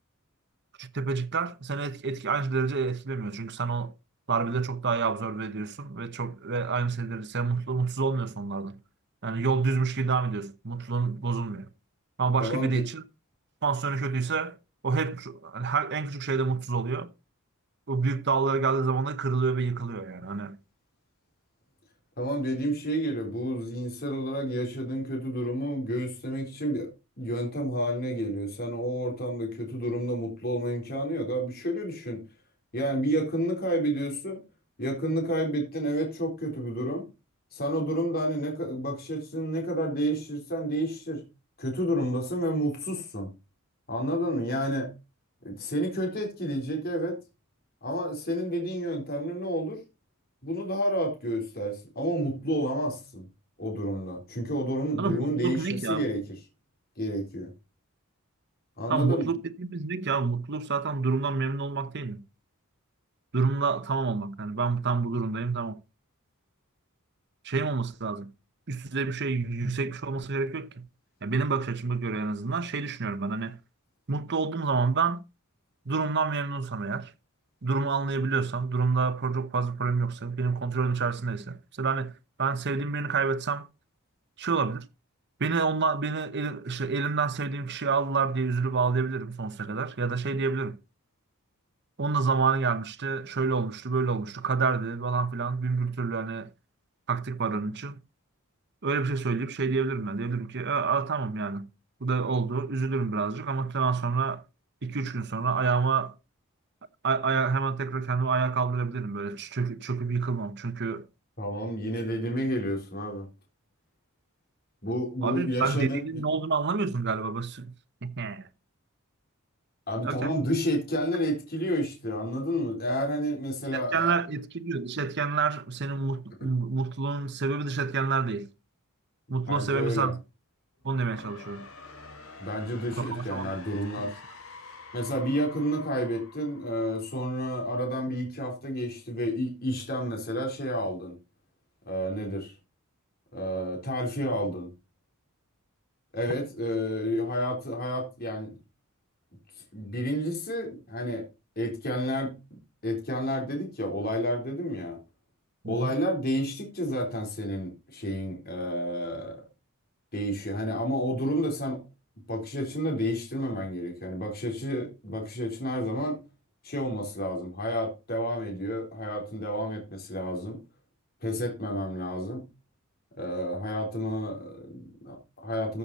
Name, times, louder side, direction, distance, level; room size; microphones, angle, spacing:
voice 1, 0.8-3.9 4.3-8.8 9.2-11.7 12.2-13.0 13.6-14.6 14.8-17.1 17.9-20.6 55.0-56.0 58.9-62.2 63.3-65.8 67.4-68.3 68.7-70.9 71.2-73.6 74.1-75.2 75.9-77.1 77.6-83.7 84.4-84.8 85.4-90.8 92.0-96.5 97.1-98.0 98.8-101.7 102.0-104.4 104.8-106.1 107.0-111.1 115.2-117.7 118.0-118.5 120.0-120.3 123.7-128.5 129.3-130.2 130.8-131.7 133.0-133.5 134.0-134.1 155.6-155.9, right 4 dB, 50° right, 0.9 m, -28 dB
voice 2, 12.4-12.8 22.2-26.9 27.2-32.2 32.7-34.4 34.8-37.0 37.5-41.2 41.6-43.3 43.9-44.9 45.4-47.2 47.8-49.8 50.4-53.2 53.6-56.2 57.0-57.5 58.8-59.3 111.4-113.2 114.8-116.2 119.9-124.1 129.5-130.1 132.4-134.2 134.9-141.2 141.9-142.5 143.3-144.7 146.1-148.6 149.7-151.3 151.6-155.0 155.6-159.4 160.1-161.8 162.3-166.2 166.6-170.6 171.2-172.4 173.2-175.8, equal, 45° left, 3.9 m, -30 dB
sound 1, 130.8-137.7, left 4 dB, 75° left, 3.5 m, -47 dB
14.0 x 6.9 x 4.1 m
head